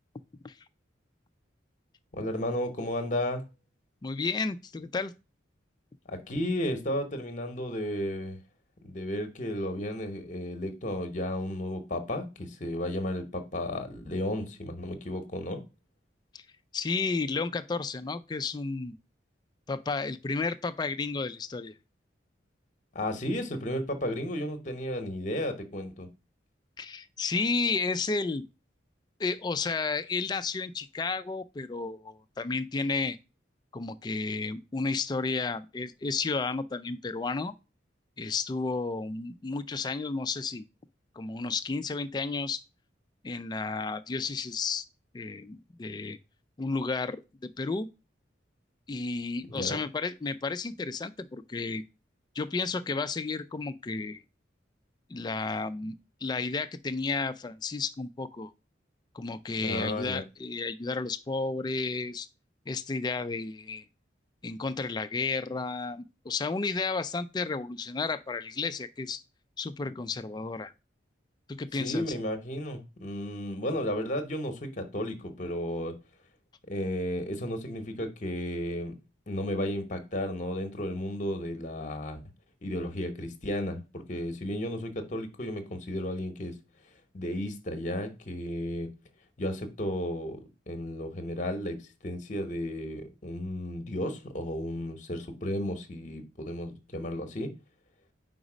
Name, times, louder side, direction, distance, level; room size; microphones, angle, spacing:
voice 1, 2.1-3.4 6.1-8.4 8.8-15.6 22.9-26.1 49.5-49.8 59.6-60.2 71.8-76.0 76.7-78.9 79.3-82.2 82.6-86.6 87.1-88.9 89.4-97.5, left 1 dB, 40° left, 0.9 m, -33 dB
voice 2, 4.0-5.1 16.3-16.4 16.7-18.9 19.7-21.7 26.8-28.5 29.2-33.2 33.7-37.5 38.2-40.6 41.2-42.6 43.2-44.8 45.1-46.2 46.6-47.9 48.9-51.8 52.4-54.2 55.1-58.5 59.1-62.3 62.7-63.8 64.4-69.2 69.6-70.7 71.5-72.1, left 4 dB, 20° left, 0.3 m, -32 dB
5.2 x 4.0 x 4.9 m
head